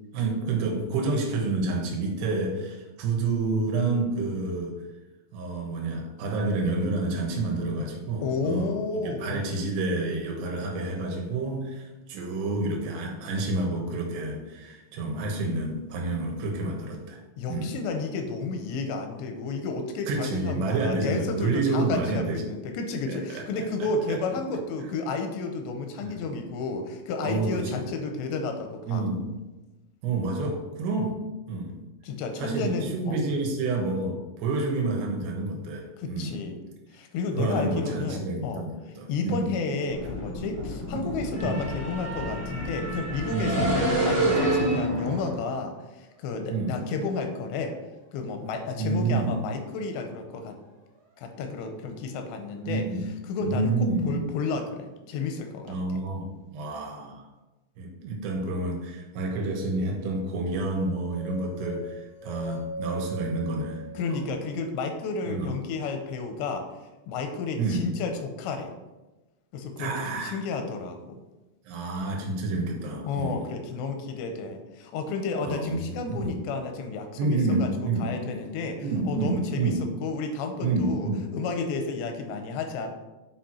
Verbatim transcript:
아니 그러니까 고정시켜주는 장치 밑에 구두랑 그 어 뭐냐 바닥이랑 연결하는 장치 만들어가지고 어 이게 발 지지대 역할을 하게 해가지고 쭉 이렇게 안, 안심하고 그렇게 좀 할 수 있는 방향으로 그렇게 만들었대. 역시 음. 난 이게 너무 이해가 안 되고 이게 어떻게 가능한가 해서 자가지가 보시는데 그치 그치 근데 그거 개발한 것도 그 아이디어도 너무 창의적이고 그 아이디어 어, 자체도 대단하다고 봐. 음. 어 맞아 그럼 음. 진짜 천년의 비즈니스야 뭐 보여주기만 하면 되는 건데 그치 음. 그리고 내가 알기로는 어, 이번 해에 그 뭐지 한국에서도 아마 개봉할 것 같은데 그 미국에서 영화가 그 나 음. 개봉할 거래. 그 뭐 제목이 음. 아마 마이클이라 그럴 것 같, 같다 그런 그런 기사 봤는데 음. 그거 나는 꼭 볼, 볼라 그래. 재밌을 것 같아. 어, 와 일단 그러면 마이클 잭슨이 했던 공연 뭐 이런 것들 다 나올 수가 있는 거네. 그러니까 그리고 마이클을 음. 연기할 배우가 마이클의 음. 진짜 조카래. 그래서 그것도 아. 신기하더라고. 아 진짜 재밌겠다. 어 그래 너무 기대돼. 어 그런데 어, 나 지금 시간 보니까 나 지금 약속이 있어가지고 음, 가야 되는데 어 너무 재밌었고 우리 다음번도 음. 음악에 대해서 이야기 많이 하자.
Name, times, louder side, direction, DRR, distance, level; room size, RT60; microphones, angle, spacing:
voice 1, 0.1-4.7 5.3-8.8 9.0-17.2 17.5-17.7 20.1-22.5 23.1-24.2 26.0-26.2 27.2-27.8 28.9-29.3 30.0-31.2 31.5-31.8 32.4-36.4 37.4-39.5 40.9-41.1 41.4-41.6 43.3-43.7 46.5-46.8 48.8-49.3 52.6-53.0 53.3-54.3 55.7-57.2 57.8-63.8 64.1-64.3 65.3-65.5 67.6-67.9 69.8-70.4 71.7-73.5 75.4-76.4 77.2-78.1 78.8-79.9 80.6-81.3, right 3 dB, 75° right, 1 dB, 3.3 m, -29 dB
voice 2, 8.2-9.4 17.4-29.0 32.0-33.2 36.0-36.6 36.9-38.6 39.1-47.7 48.1-50.6 51.2-52.9 53.3-56.0 64.0-66.7 67.1-68.7 69.5-71.2 73.0-79.7 80.0-82.9, left 4 dB, 90° left, 5 dB, 3.0 m, -32 dB
sound 1, 39.9-45.4, right 1 dB, 25° right, 1.4 m, -28 dB
sound 2, 60.8-64.9, right 1 dB, 35° left, 3.4 m, -40 dB
7.8 x 5.4 x 4.3 m, 1.1 s
omnidirectional pair, 5.1 m